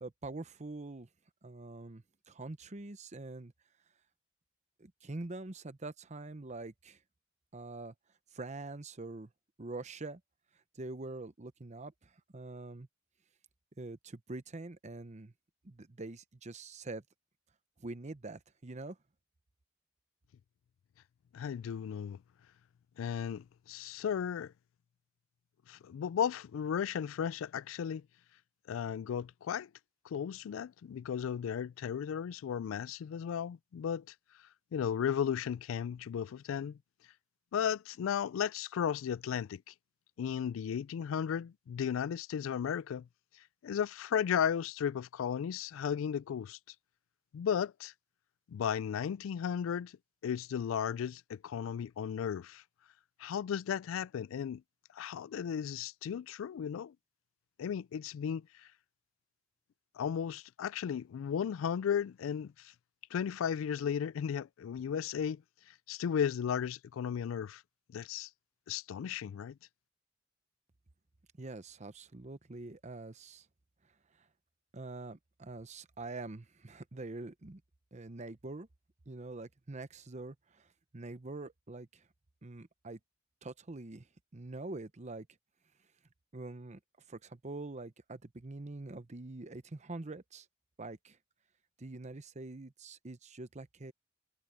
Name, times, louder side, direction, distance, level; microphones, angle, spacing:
voice 1, 0.0-1.1 1.4-3.5 4.8-7.0 7.5-7.9 8.3-9.3 9.6-10.2 10.8-12.9 13.8-15.3 15.6-17.0 17.8-19.0 71.4-73.5 74.7-77.6 77.9-78.7 79.1-80.7 80.9-82.0 82.4-83.0 83.4-84.1 84.3-85.3 86.3-86.8 87.1-90.5 90.8-91.2 91.8-93.9, right 2 dB, 35° right, 0.9 m, -44 dB
voice 2, 21.3-22.2 23.0-24.5 25.7-28.0 28.7-29.7 30.0-34.1 34.7-36.8 37.5-39.7 40.2-43.1 43.6-46.6 47.3-47.9 48.5-49.9 50.2-52.6 53.2-54.6 54.9-56.9 57.6-58.7 60.0-62.7 63.1-65.4 65.7-67.6 67.9-68.3 68.7-69.6, left 8 dB, 90° left, 0.3 m, -35 dB
head